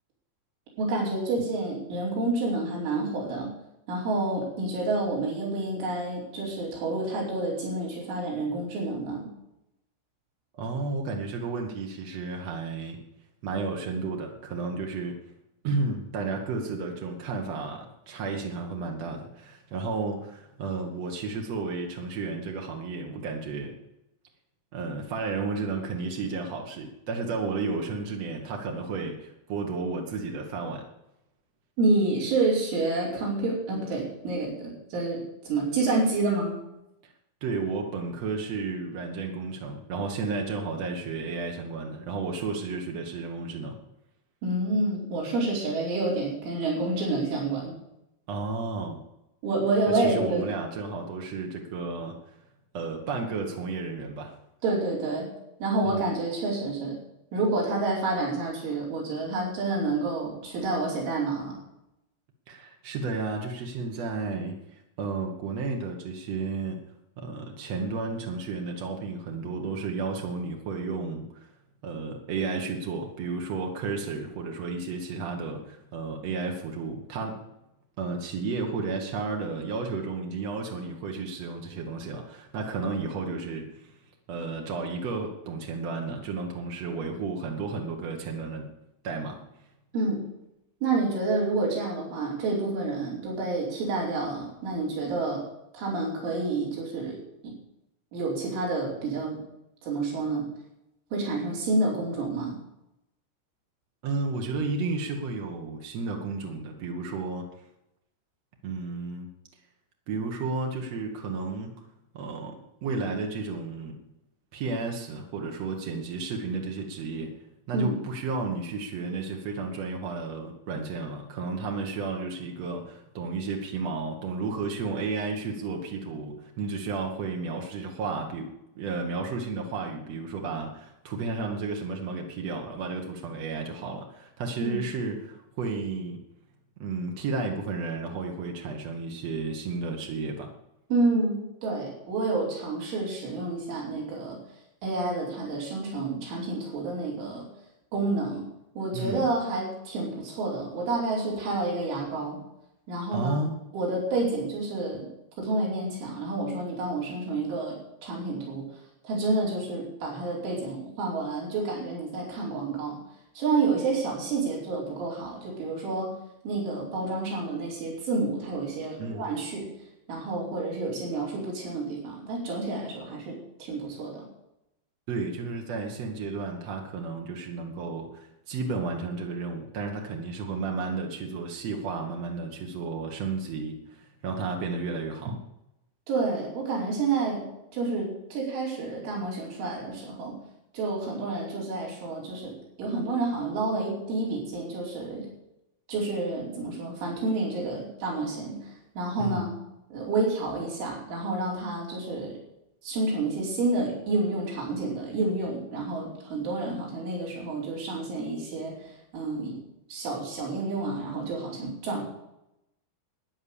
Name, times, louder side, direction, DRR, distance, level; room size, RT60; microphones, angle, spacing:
voice 1, 0.8-3.5 3.9-9.3 31.8-36.6 44.4-47.7 49.4-50.5 54.6-55.3 55.6-57.0 57.3-61.6 89.9-90.2 90.8-95.4 95.7-97.2 97.4-97.5 98.1-99.4 99.8-100.5 101.1-102.6 117.7-118.0 134.6-134.8 140.9-144.4 144.8-147.5 147.9-148.5 148.8-152.4 152.9-153.4 153.7-155.1 155.4-158.6 159.0-163.0 163.4-166.1 166.4-169.7 170.1-174.3 186.1-187.5 187.7-190.4 190.7-195.3 195.9-199.6 199.9-202.4 202.8-209.6 209.9-212.0, right 3 dB, 85° right, -4 dB, 7.2 m, -29 dB
voice 2, 10.5-13.0 13.4-15.2 15.6-23.8 24.7-30.9 37.4-43.8 48.3-49.0 49.9-52.2 52.7-54.3 55.8-56.1 62.5-66.8 67.2-71.5 71.8-77.4 78.0-83.9 84.3-88.7 89.0-89.4 104.0-107.5 108.6-109.3 110.1-111.8 112.1-114.0 114.5-117.3 117.7-128.5 128.7-136.2 136.8-140.5 148.9-149.3 153.1-153.5 169.0-169.3 175.1-185.4 199.2-199.5, right 4 dB, 70° right, 1 dB, 1.6 m, -32 dB
13.5 x 9.9 x 7.1 m, 0.86 s
omnidirectional pair, 5.4 m